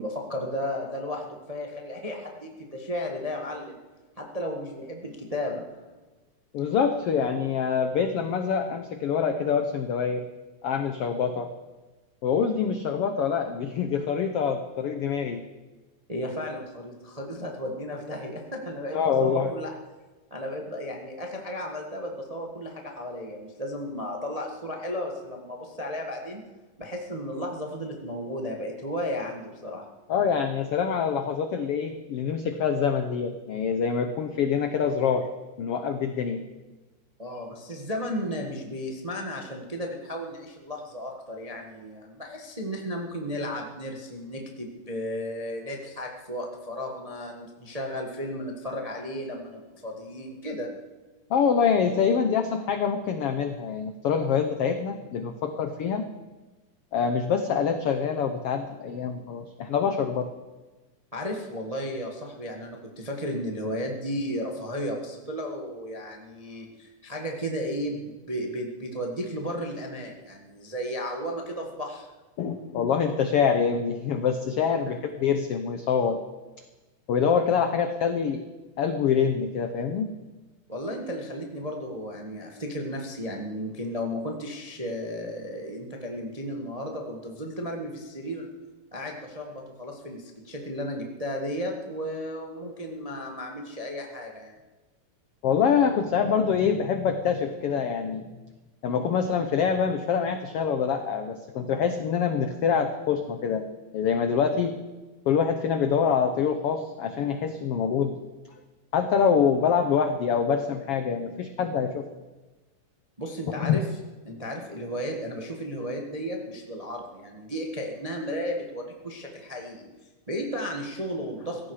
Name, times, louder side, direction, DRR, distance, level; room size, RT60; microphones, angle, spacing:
voice 1, 0.0-3.7 4.2-5.6 16.1-19.7 20.3-26.4 26.8-29.8 37.2-50.7 61.1-72.1 74.9-75.0 80.7-88.5 88.9-94.6 113.2-113.8 114.2-119.9 120.3-121.7, equal, 30° right, 1 dB, 0.7 m, -34 dB
voice 2, 6.5-10.2 10.6-11.5 12.2-15.4 18.9-19.5 30.1-35.3 35.6-36.4 51.3-56.0 56.9-60.3 72.4-76.2 77.1-78.4 78.8-80.1 95.4-98.3 98.8-103.6 103.9-104.8 105.3-108.2 108.9-112.0 113.6-113.8, left 6 dB, 85° left, 8 dB, 1.3 m, -25 dB
17.0 x 14.5 x 4.9 m, 1.2 s
omnidirectional pair, 3.9 m